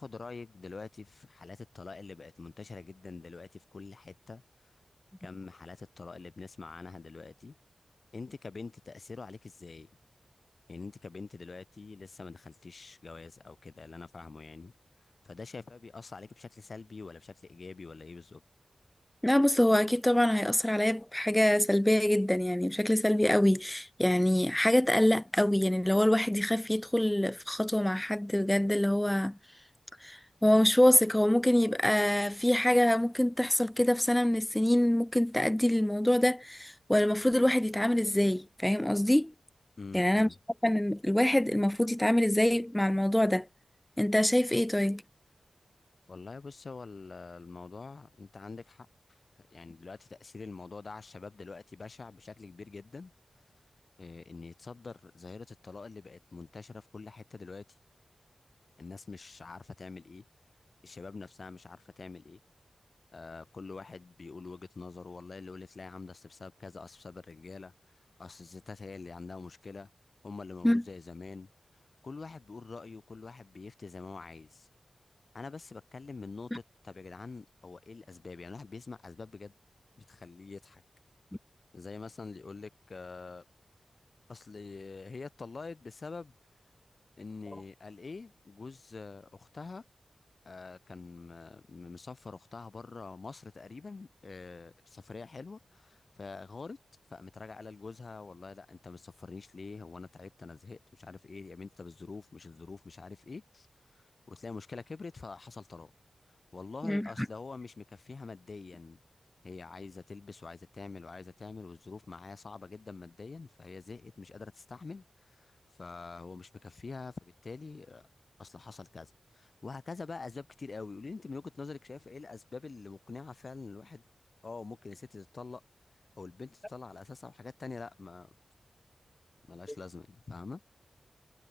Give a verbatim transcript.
خد رأيك دلوقتي في حالات الطلاق اللي بقت منتشرة جدا دلوقتي في كل حتة. كم حالات الطلاق اللي بنسمع عنها دلوقتي؟ انت كبنت تأثيره عليك ازاي؟ يعني انت كبنت دلوقتي لسه ما دخلتيش جواز او كده اللي انا فاهمه يعني. فده شايفاه بيأثر عليك بشكل سلبي ولا بشكل ايجابي ولا ايه بالظبط؟ لا، بص، هو اكيد طبعا هيأثر عليا بحاجة سلبية جدا، يعني بشكل سلبي قوي. يعني حاجة تقلق قوي، يعني اللي هو الواحد يخاف يدخل في خطوة مع حد بجد، اللي هو هو مش واثق. هو ممكن يبقى في حاجة ممكن تحصل كده في سنة من السنين ممكن تؤدي للموضوع ده، ولا المفروض الواحد يتعامل ازاي؟ فاهم قصدي؟ يعني انا امم مش عارفة ان الواحد المفروض يتعامل ازاي مع الموضوع ده. انت شايف ايه طيب؟ والله بص هو ال- الموضوع انت عندك حق. يعني دلوقتي تأثير الموضوع ده على الشباب دلوقتي بشع بشكل كبير جدا. إيه، ان يتصدر ظاهرة الطلاق اللي بقت منتشرة في كل حتة دلوقتي. الناس مش عارفة تعمل ايه. الشباب نفسها مش عارفة تعمل ايه. آه كل واحد بيقول وجهة نظره، والله اللي يقول لك لا يا عم ده اصل بسبب كذا، اصل بسبب الرجالة، اصل الستات هي اللي عندها مشكلة، هما اللي موجود مم. زي زمان. كل واحد بيقول رأيه وكل واحد بيفتي زي ما هو عايز. انا بس بتكلم من نقطة، طب يا جدعان هو ايه الاسباب؟ يعني الواحد بيسمع اسباب بجد بتخليه يضحك. زي مثلا اللي يقول لك آه اصل هي اتطلقت بسبب ان قال ايه جوز اختها آه، كان آه، مسافر اختها بره مصر تقريبا، آه، سفريه حلوه، فغارت. فقامت راجعه قال لجوزها والله لا انت ما تسفرنيش ليه، هو انا تعبت انا زهقت مش عارف ايه يا بنتي، طب الظروف مش الظروف مش عارف ايه. وتلاقي المشكله كبرت فحصل طلاق. والله مم. اصل هو مش مكفيها ماديا، هي عايزه تلبس وعايزه تعمل وعايزه تعمل والظروف معايا صعبه جدا ماديا، فهي زهقت مش قادره تستحمل، فهو مش مكفيها فبالتالي آه، اصل حصل كذا. وهكذا بقى اسباب كتير قوي. قولي لي انت من وجهة نظرك شايفه ايه الاسباب اللي مقنعه فعلا الواحد اه ممكن الست تتطلق او البنت تتطلق على اساسها، وحاجات تانية لا ما ملهاش لازمه يعني، فاهمه؟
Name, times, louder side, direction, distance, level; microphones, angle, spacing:
voice 1, 0.0-4.4 5.2-7.5 8.1-9.9 10.7-14.7 15.3-18.4 39.8-40.4 46.1-48.9 49.4-53.1 54.0-57.6 58.8-60.2 60.8-62.4 63.1-67.7 68.2-69.9 70.2-71.5 72.0-74.7 75.3-79.5 80.0-80.8 81.7-83.5 84.3-86.3 87.2-89.8 90.4-96.8 97.1-103.7 104.3-105.9 106.5-109.0 109.4-118.1 118.4-124.0 124.4-125.6 126.2-128.4 129.5-130.6, left 4 dB, 50° left, 1.8 m, -45 dB
voice 2, 19.2-29.4 30.0-39.3 39.9-40.3 40.6-43.5 44.0-45.0 70.6-70.8 106.8-107.1, left 1 dB, 10° left, 0.6 m, -25 dB
wide cardioid pair, 95°, 0 cm